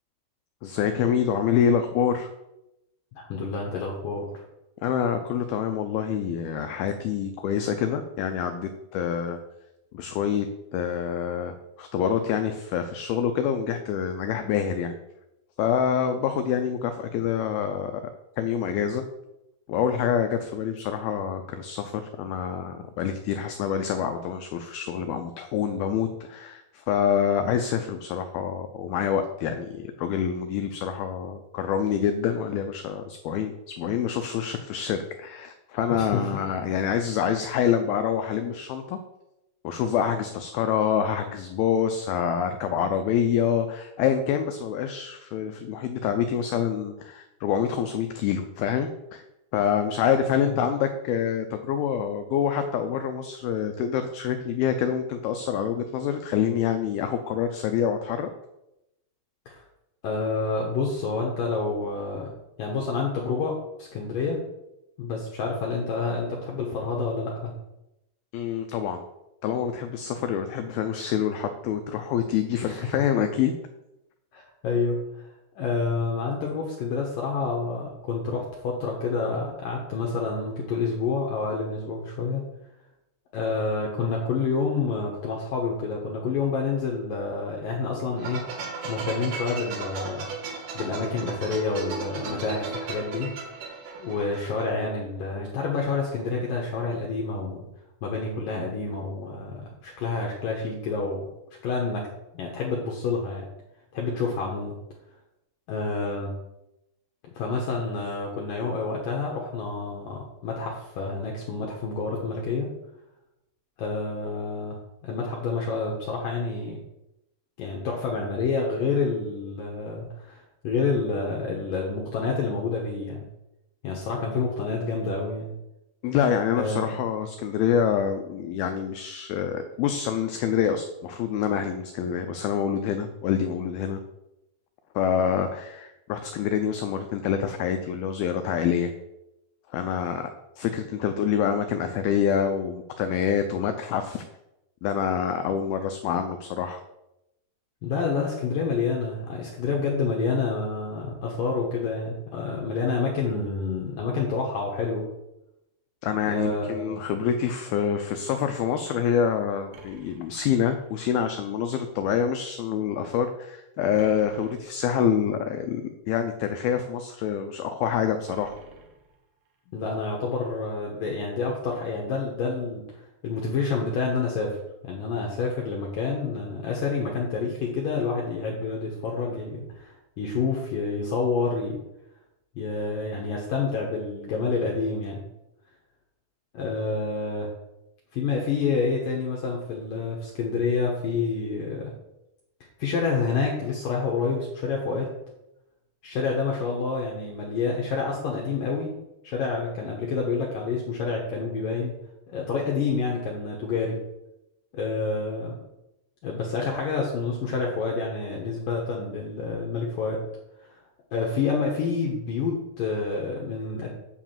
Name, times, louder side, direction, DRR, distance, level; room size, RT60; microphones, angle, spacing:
voice 1, 0.6-2.3 4.8-9.4 9.9-10.5 10.7-15.0 15.6-18.0 18.4-19.0 19.7-39.0 39.6-49.2 49.5-58.3 68.3-69.1 69.4-73.5 126.0-134.0 135.0-138.9 139.7-140.3 140.6-144.2 144.8-146.8 156.0-168.5, left 8 dB, 85° left, 7 dB, 2.1 m, -26 dB
voice 2, 3.2-4.4 35.9-36.4 59.5-59.6 60.0-62.3 62.6-64.4 65.0-67.5 72.6-72.9 74.3-75.3 75.5-82.4 83.3-88.4 88.8-90.3 90.7-93.3 94.0-97.6 98.0-101.2 101.6-102.1 102.3-103.5 103.9-104.7 105.7-106.3 107.4-112.7 113.8-116.8 117.6-123.2 123.8-125.5 126.6-126.9 147.8-155.1 156.3-157.0 169.7-174.6 174.8-181.8 182.6-185.2 186.5-187.5 188.1-191.9 192.8-195.1 196.0-198.9 199.2-201.9 202.3-204.0 204.7-205.6 206.2-210.2 210.6-210.8 211.1-213.9, left 4 dB, 65° left, -2 dB, 2.4 m, -28 dB
sound 1, 88.2-94.7, right 4 dB, 60° right, 2.5 m, -36 dB
sound 2, 159.7-161.1 163.9-165.1 168.3-169.6, right 3 dB, 75° right, 3.4 m, -50 dB
8.8 x 4.8 x 7.3 m, 0.88 s
omnidirectional pair, 5.0 m